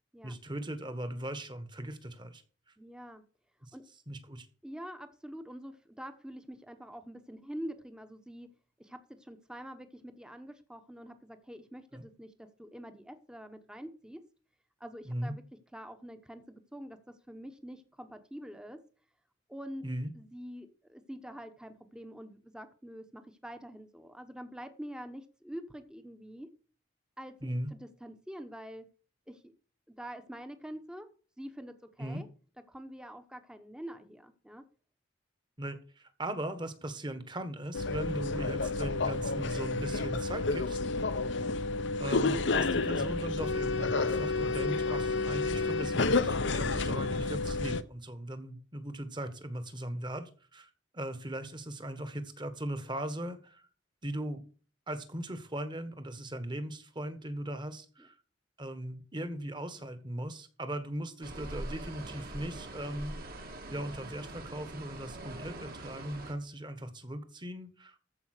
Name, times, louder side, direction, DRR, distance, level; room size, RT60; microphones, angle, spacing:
voice 1, 0.2-2.4 3.6-3.7 4.1-4.5 11.9-12.0 15.0-15.3 19.8-20.1 27.4-27.7 32.0-32.2 35.6-40.8 41.4-41.5 42.0-53.7 54.0-54.4 54.9-58.1 58.6-63.1 63.7-67.9, right 1 dB, 25° right, 9 dB, 1.4 m, -39 dB
voice 2, 2.8-3.2 3.7-3.9 4.6-8.5 8.8-14.2 14.8-15.4 15.7-18.8 19.5-19.8 20.1-26.5 27.2-28.9 29.3-29.5 29.9-31.1 31.4-32.3 32.7-34.6 58.0-58.1, equal, 5° right, 8 dB, 1.0 m, -46 dB
sound 1, 37.7-47.8, left 3 dB, 65° left, 0.8 m, -30 dB
sound 2, 61.2-66.3, right 1 dB, 50° right, 2.0 m, -43 dB
14.0 x 5.1 x 6.6 m, 0.39 s
head